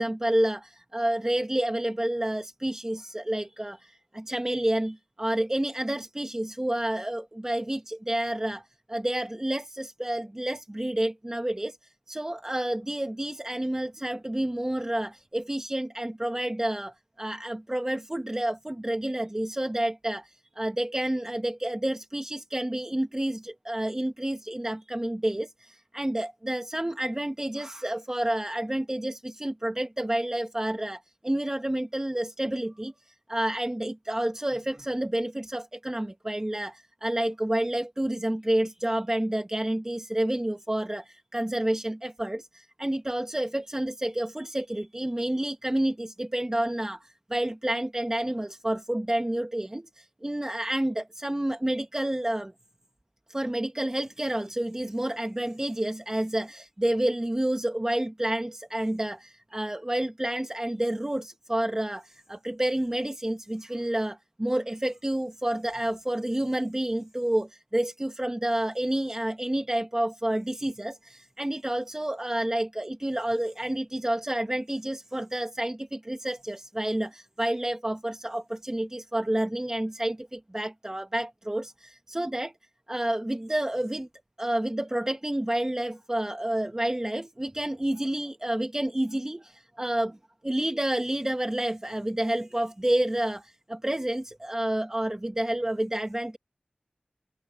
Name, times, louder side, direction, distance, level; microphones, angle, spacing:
voice 1, 0.0-3.8 4.1-8.6 8.9-11.8 12.1-20.2 20.6-31.0 31.2-32.9 33.3-41.0 41.3-42.4 42.8-47.0 47.3-49.9 50.2-52.5 53.3-62.0 62.3-82.5 82.9-84.1 84.4-89.5 89.8-90.2 90.4-96.4, right 1 dB, 20° right, 1.0 m, -29 dB
wide cardioid pair, 60°, 3 cm